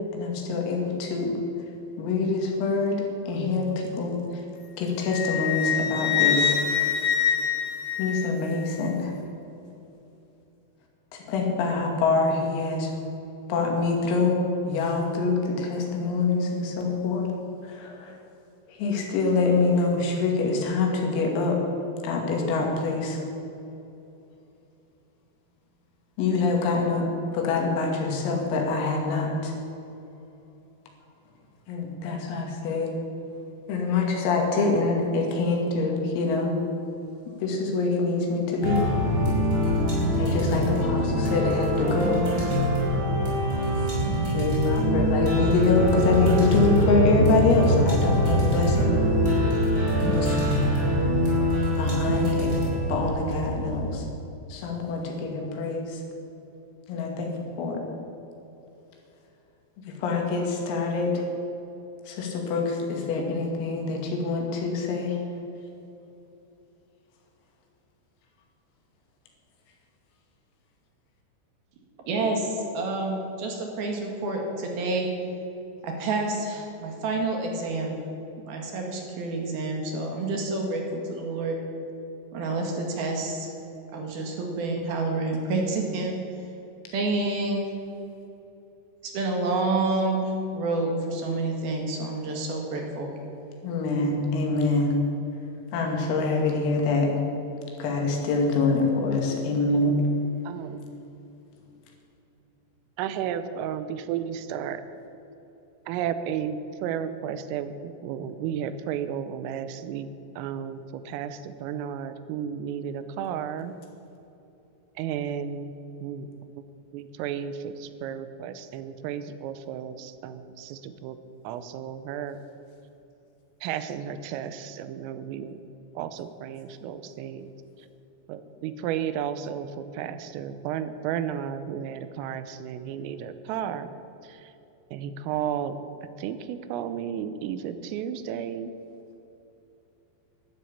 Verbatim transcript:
and I'm still able to read His Word and hear people give testimonies about this. He's amazing. To think about how far He has brought me through, y'all through the testimonies and so forth. He still let me know, Sharika, it's time to get up out this dark place. You have gotten up, forgotten about yourself, but I have not. And that's why I say, as much as I didn't, it came through, you know. This is where He needs me to be. And just like the apostle said, I have to go. There's my prayer like me to go, because I think He's doing it for everybody else. I don't know the blessing was behind it, but only God knows. So I'm going to give Him praise, and I thank Him for it. Before I get started, Sister Brooks, is there anything that you want to say? Yes, um, just a praise report today. I passed my final exam, my cybersecurity exam, so I'm just so grateful to the Lord. When I left the test, I was just hooping, hollering, praising Him, singing. It's been a long road for so many things, so I'm just so grateful. Amen. Amen. I'm so happy to hear that God is still doing it for us. Amen. I have, um, before you start, I have a prayer request that we had prayed over last week um, for Pastor Bernard, who needed a car, and we, we prayed for this prayer request, and we praised the Lord for um, Sister Brooke, also her passing her test. I remember we were also praying for those things. But we prayed also for Pastor Bernard, who had a car accident. He needed a car. And he called, I think he called me either Tuesday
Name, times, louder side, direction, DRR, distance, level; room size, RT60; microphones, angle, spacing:
voice 1, 0.1-1.4 2.0-4.2 4.8-6.6 8.0-9.1 11.1-12.9 13.5-17.3 17.7-18.1 18.8-21.6 22.0-23.2 26.2-29.6 31.7-32.9 33.7-36.5 37.4-38.9 40.2-42.2 44.3-49.0 50.1-50.4 51.8-52.5 52.9-54.0 54.5-56.0 56.9-57.8 59.9-61.2 62.1-65.2 93.6-95.0 95.7-97.1 97.8-100.0, left 3 dB, 85° left, 1 dB, 4.9 m, -25 dB
Wind instrument woodwind instrument, 5.1-8.6, left 8 dB, 70° left, 2.2 m, -25 dB
sound 1, 38.6-53.9, equal, 20° right, 4.7 m, -23 dB
voice 2, 72.1-75.1 75.8-78.0 78.5-81.6 82.3-83.5 83.9-86.2 86.9-87.7 89.0-93.1, right 2 dB, 60° right, 1 dB, 3.1 m, -28 dB
voice 3, 100.4-100.8 103.0-104.8 105.9-107.7 108.0-110.1 110.4-110.8 111.1-113.8 115.0-115.7 116.0-116.3 116.9-121.2 121.4-122.4 123.6-125.6 126.0-127.5 128.3-133.9 134.3-134.5 134.9-135.8 136.2-138.7, right 9 dB, 90° right, 11 dB, 3.4 m, -33 dB
12.5 x 12.0 x 8.7 m, 2.9 s
omnidirectional pair, 5.9 m